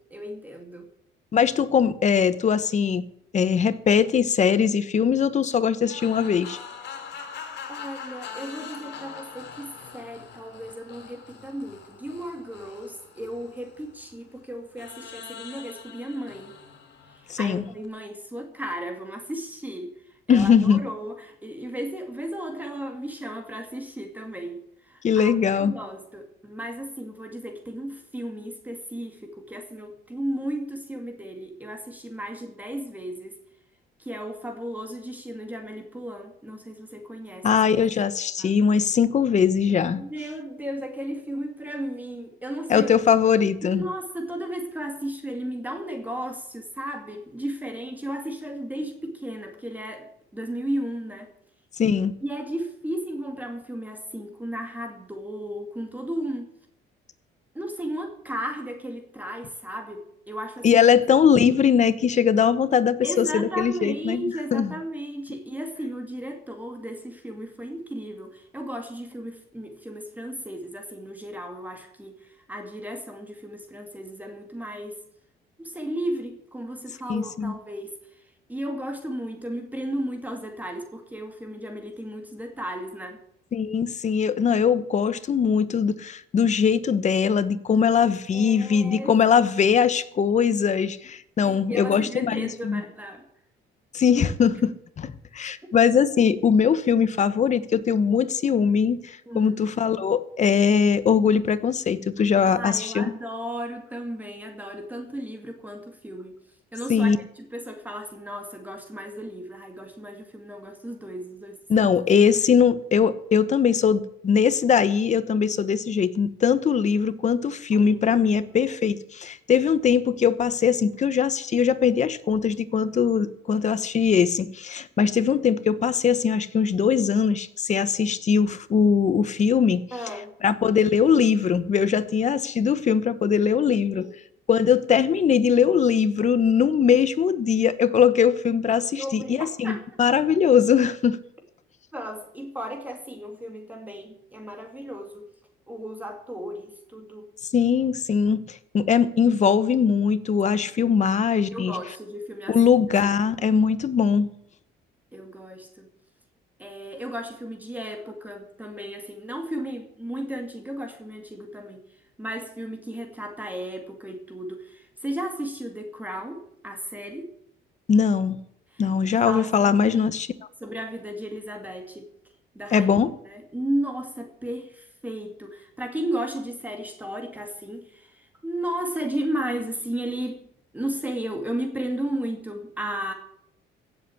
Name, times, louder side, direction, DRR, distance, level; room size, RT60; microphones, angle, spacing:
voice 1, 0.1-0.9 7.7-16.5 17.1-20.0 20.3-33.4 34.0-37.5 38.4-38.6 40.0-42.9 43.6-51.3 52.2-56.5 57.5-60.8 63.0-75.0 75.6-78.2 78.5-83.2 88.3-89.1 91.4-93.3 99.3-99.6 102.4-106.4 106.7-111.6 117.7-118.2 129.9-130.4 133.9-134.1 138.9-140.0 141.9-145.3 145.7-147.3 150.7-151.0 151.5-152.6 153.0-153.1 155.1-155.9 156.6-161.8 162.2-167.3 168.7-170.0 170.6-172.1 172.6-173.0 173.3-180.5 180.7-183.1, right 1 dB, 10° right, 5 dB, 2.2 m, -34 dB
voice 2, 1.3-3.0 3.3-6.6 17.3-17.6 20.3-20.8 25.0-25.7 37.4-40.0 42.7-43.8 51.8-52.1 60.6-64.7 77.1-77.5 83.5-92.8 93.9-103.1 106.9-107.2 111.7-129.8 130.4-134.0 134.5-141.2 147.5-151.8 152.5-154.3 167.9-168.4 168.8-170.3 172.7-173.1, left 7 dB, 40° left, 15 dB, 1.0 m, -21 dB
sound 1, 5.8-14.1 14.8-17.9, left 6 dB, 65° left, 3.6 m, -42 dB
16.0 x 7.9 x 8.5 m, 0.72 s
cardioid pair, 125°, 19 cm